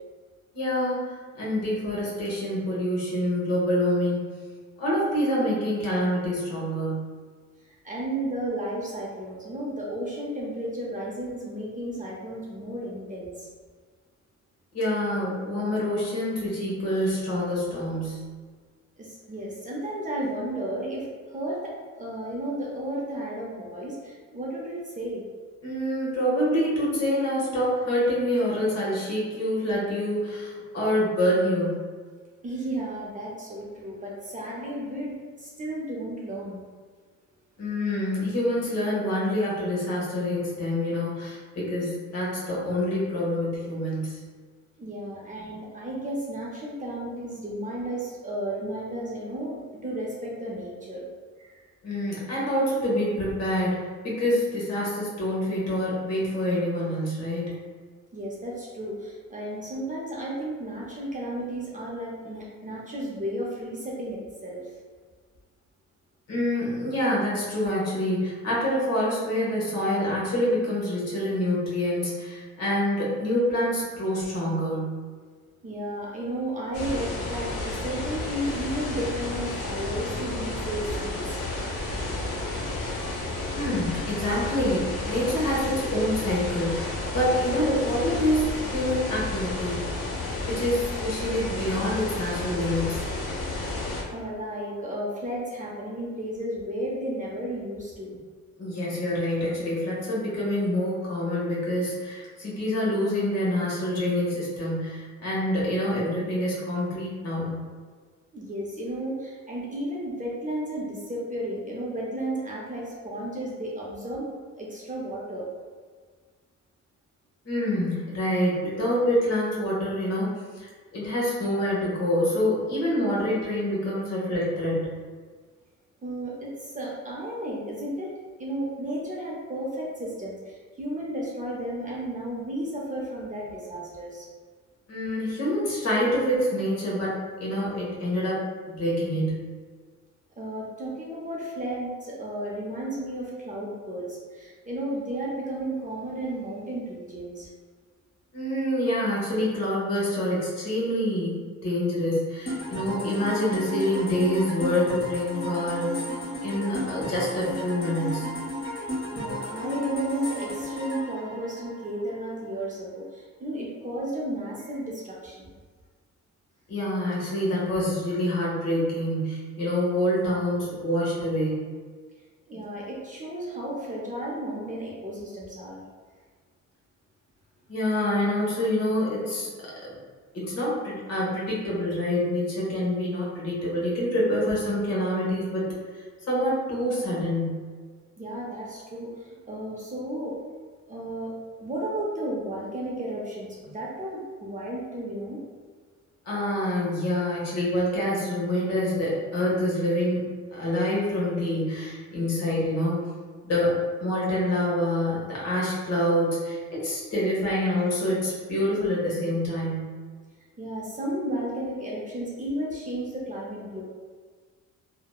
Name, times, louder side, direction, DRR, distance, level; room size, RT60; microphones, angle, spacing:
voice 1, 0.5-4.2 4.8-6.9 14.7-18.2 25.6-31.8 37.6-44.2 51.8-53.8 54.0-57.6 66.3-74.8 83.5-89.9 90.5-93.1 98.6-107.6 117.4-120.3 120.6-124.9 134.9-139.4 148.3-155.9 156.4-158.3 166.7-171.6 177.7-179.5 179.8-180.0 180.3-185.7 186.3-187.6 196.2-200.2 200.5-203.0 203.5-209.8, left 1 dB, 55° left, -6 dB, 1.1 m, -26 dB
voice 2, 7.8-13.5 19.0-25.2 32.4-36.6 44.8-51.0 51.4-51.6 58.1-64.7 75.6-81.4 94.1-98.1 108.3-115.5 126.0-134.3 140.4-147.5 158.6-158.8 159.1-165.5 172.5-175.8 188.2-190.4 190.9-191.3 191.6-195.4 210.6-213.8, right 1 dB, 25° right, -4 dB, 0.5 m, -33 dB
sound 1, 76.7-94.0, left 2 dB, 80° left, 0.7 m, -32 dB
sound 2, 152.5-162.2, left 1 dB, 30° left, 0.9 m, -34 dB
2.9 x 2.1 x 2.3 m, 1.5 s
cardioid pair, 90°, 30 cm